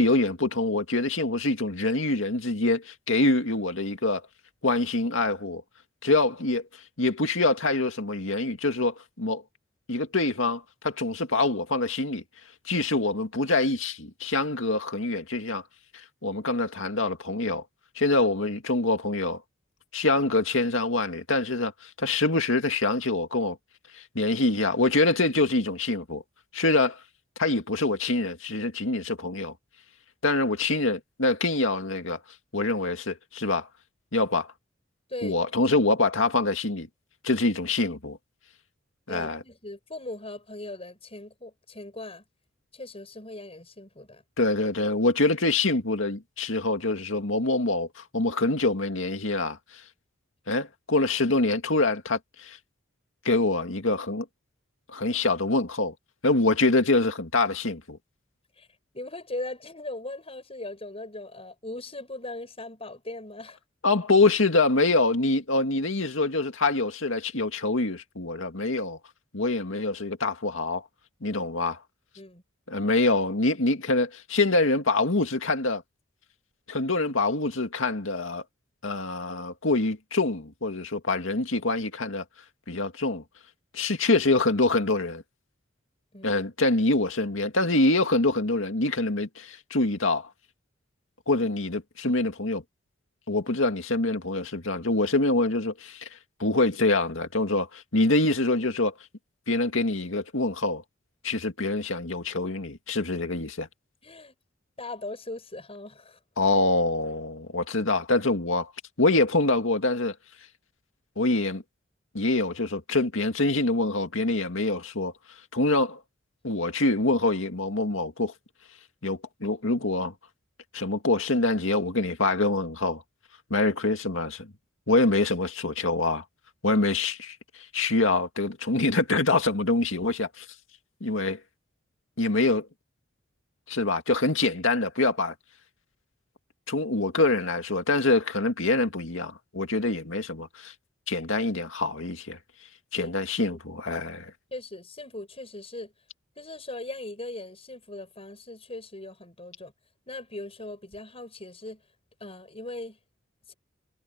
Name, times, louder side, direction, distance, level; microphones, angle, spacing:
voice 1, 0.0-4.2 4.6-5.6 6.0-6.6 7.0-9.4 9.9-12.2 12.7-15.6 15.9-17.6 18.0-19.4 19.9-23.6 23.9-26.2 26.5-27.0 27.4-29.5 30.2-32.2 32.5-33.7 34.1-34.5 35.2-36.9 37.2-38.2 39.1-39.4 44.4-49.6 50.5-52.6 53.2-54.2 54.9-55.9 56.2-58.0 63.8-69.0 69.3-70.8 71.2-71.8 72.7-75.8 76.7-78.4 78.8-82.2 82.7-83.2 83.7-85.2 86.2-90.3 91.3-92.6 93.3-96.1 96.4-98.9 99.5-100.8 101.2-103.7 106.4-108.7 109.0-110.1 111.2-111.6 112.1-115.1 115.5-116.0 116.4-118.3 119.0-120.1 120.7-123.0 123.5-124.5 124.9-126.2 126.6-130.5 131.0-131.4 132.2-132.7 133.7-135.3 136.7-140.7 141.1-142.4 142.9-144.3, left 2 dB, 85° left, 2.2 m, -25 dB
voice 2, 35.1-35.6 39.1-42.2 42.7-44.2 58.6-58.7 58.9-63.6 72.2-72.4 86.1-86.4 104.0-104.3 104.8-106.2 143.0-143.1 144.5-145.9 146.4-149.7 150.1-151.8 152.2-153.0 153.5-153.6, left 2 dB, 30° left, 7.6 m, -39 dB
head